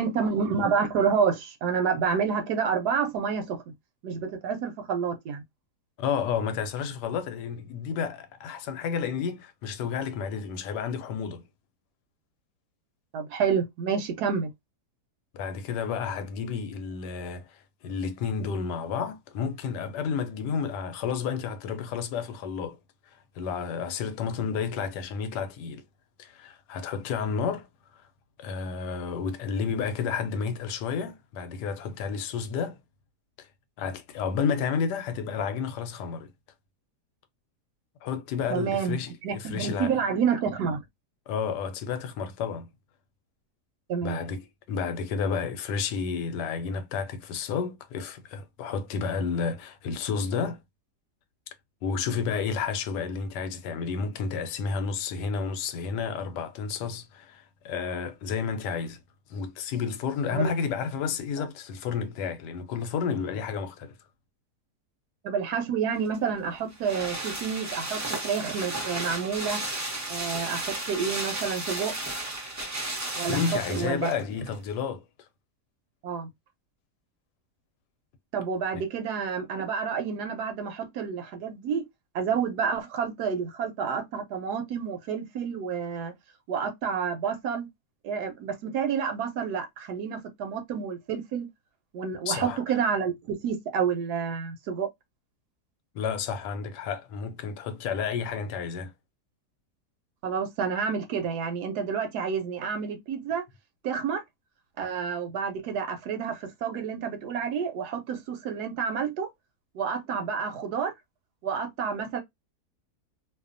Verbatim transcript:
انت ما بعصرهاش، انا بعملها كده اربعه في ميه سخنه، مش بتتعصر في خلاط يعني. اه اه، ما تعصرهاش في خلاط، لأن دي بقى احسن حاجه، لان دي مش هتوجع لك معدتك، مش هيبقى عندك حموضه. طب حلو ماشي كمل. بعد كده بقى هتجيبي ال الاتنين دول مع بعض. ممكن قب- قبل ما تجيبيهم آه، خلاص بقى انت هتضربيه خلاص بقى في الخلاط. الع- عصير الطماطم ده يطلع عشان يطلع تقيل. هتحطيه على النار، آه وتقلبي بقى كده لحد ما يتقل شويه. بعد كده تحطي عليه الصوص ده. هت- عقبال ما تعملي ده هتبقى العجينه خلاص خمرت. حطي بقى ال- تمام، افرشي يعني احنا افرشي بنسيب الع... العجينه تخمر. اه اه، تسيبها تخمر طبعا. تمام. بعد ك- بعد كده بقى افرشي العجينة بتاعتك في الصاج. اف... حطي بقى ال- الصوص ده. وشوفي بقى ايه الحشو بقى اللي انت عايزة تعمليه. ممكن تقسميها نص هنا ونص هنا، اربع تنصص، آه زي ما انت عايزة. وتسيبي الفرن. اهم حاجة تبقى عارفة بس ايه ظبطة الفرن بتاعك، لان كل فرن بيبقى ليه حاجة مختلفة. طب الحشو يعني مثلا احط سوسيس، احط فراخ مت- معموله، آه، احط ايه مثلا سجق، ولا اللي انت احط عايزاه ولا بقى دي تفضيلات. اه. طب وبعد كده انا بقى رأيي ان انا بعد ما احط الحاجات دي ازود بقى في خلطة الخلطة، اقطع طماطم وفلفل و... واقطع بصل. إيه، بس متهيألي لا بصل لا، خلينا في الطماطم والفلفل ون- واحطه صح. كده على السوسيس او السجق. لا صح، عندك حق، ممكن تحطي عليها اي حاجة انت عايزاها. خلاص انا هعمل كده. يعني انت دلوقتي عايزني اعمل البيتزا تخمر، آه وبعد كده افردها في الصاج اللي انت بتقول عليه، واحط الصوص اللي انت عملته، واقطع بقى خضار، واقطع مثلا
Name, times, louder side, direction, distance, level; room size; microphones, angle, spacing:
voice 1, 0.0-3.7 4.0-5.4 13.1-14.5 38.5-40.9 43.9-44.2 60.3-60.5 65.2-69.6 70.1-72.0 73.2-73.4 73.7-74.1 76.0-76.3 78.3-81.8 82.1-86.1 86.5-87.7 88.0-91.5 91.9-93.1 93.4-94.9 100.2-103.4 103.8-104.2 104.8-109.3 109.7-110.9 111.4-112.2, right 6 dB, 75° right, 1.1 m, -29 dB
voice 2, 6.0-11.5 15.3-22.8 23.1-25.8 26.2-27.7 28.4-32.8 33.4-33.5 33.8-36.3 38.0-39.9 41.3-42.7 44.0-44.4 44.7-50.6 51.8-59.0 59.3-64.0 73.3-75.0 78.7-78.8 92.3-92.6 95.9-98.9, left 6 dB, 85° left, 1.2 m, -31 dB
sound 1, 66.0-74.2 74.5-74.6, right 2 dB, 25° right, 0.3 m, -34 dB
2.7 x 2.2 x 2.4 m
omnidirectional pair, 1.8 m